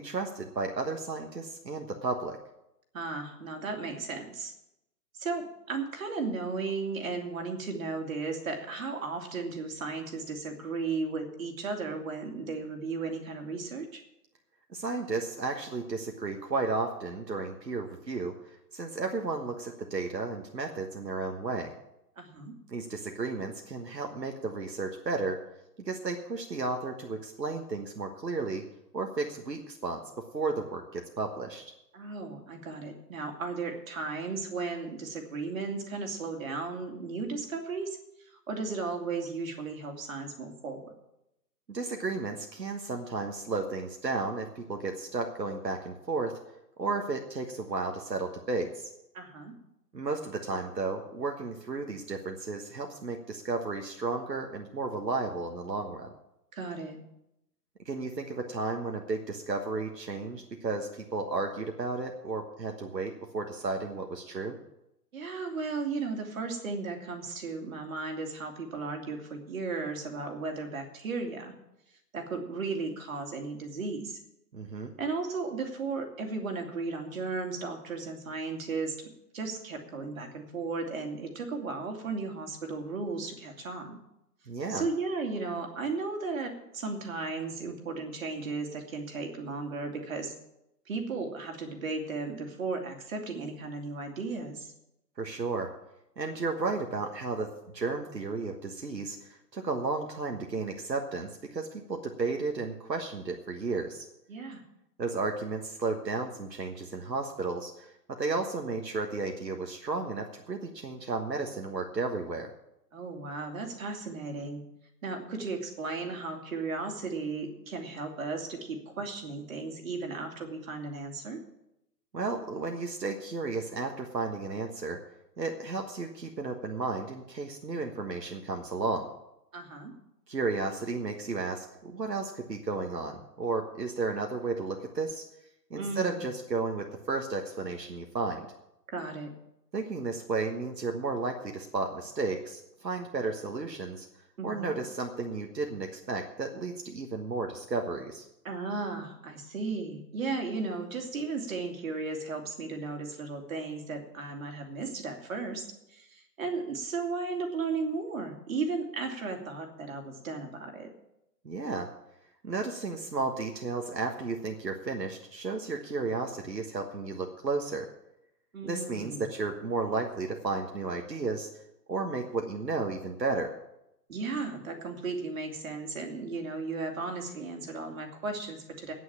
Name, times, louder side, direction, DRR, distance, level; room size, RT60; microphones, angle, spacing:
voice 1, 0.0-2.4 14.7-21.7 22.7-25.4 25.8-28.6 28.9-30.0 30.3-31.7 41.7-46.4 46.8-48.9 49.9-56.1 57.8-64.6 74.5-74.9 84.5-84.8 95.2-95.7 96.2-104.0 105.0-112.5 122.1-125.0 125.4-129.1 130.3-135.2 135.7-138.5 139.7-144.1 144.4-148.3 161.4-161.9 162.4-167.9 168.6-171.5 171.9-173.5, right 3 dB, 80° right, 3 dB, 1.5 m, -33 dB
voice 2, 2.9-4.5 5.2-14.0 22.2-22.5 31.9-38.0 38.3-40.9 49.1-49.5 56.5-57.0 65.1-71.5 72.1-74.2 75.0-79.1 79.3-84.0 84.7-90.3 90.9-94.7 104.3-104.6 112.9-114.6 115.0-121.4 129.5-129.9 135.8-136.3 138.9-139.3 144.4-144.8 148.4-160.9 168.5-169.3 174.1-178.9, right 4 dB, 50° right, 3 dB, 2.6 m, -35 dB
9.4 x 8.8 x 8.7 m, 0.85 s
figure-of-eight pair, 130°, 50 cm